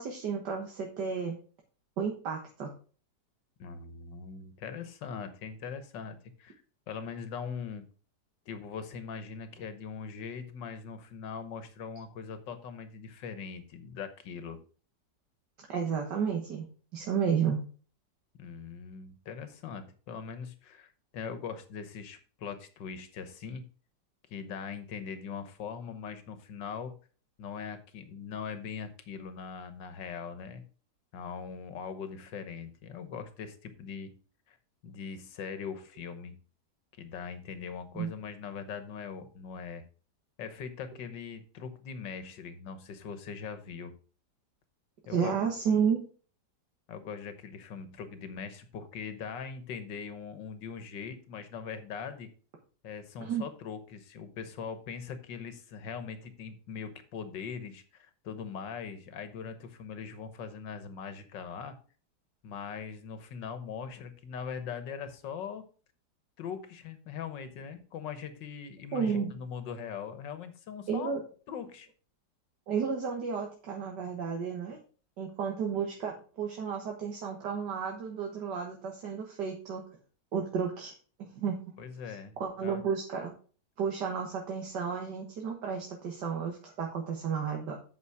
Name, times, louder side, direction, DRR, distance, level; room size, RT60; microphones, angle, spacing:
voice 1, 0.0-1.4 2.0-2.7 15.7-16.7 16.9-17.6 37.9-38.1 45.1-46.0 53.2-53.5 68.9-69.3 70.9-71.2 72.7-74.8 75.2-79.8 80.3-80.9 81.2-81.8 82.4-83.3 83.8-87.8, right 6 dB, 70° right, 1 dB, 1.9 m, -32 dB
voice 2, 3.6-6.6 6.9-7.9 8.5-14.6 18.4-23.7 24.3-27.0 27.4-30.6 31.1-34.1 34.5-34.6 34.8-36.4 37.0-39.8 40.4-43.9 45.1-45.3 46.9-52.3 52.8-61.8 62.4-65.6 66.4-71.1 71.5-71.9 81.8-82.3 82.6-82.8, left 6 dB, 90° left, 10 dB, 1.8 m, -41 dB
8.4 x 6.1 x 4.8 m, 0.40 s
omnidirectional pair, 1.9 m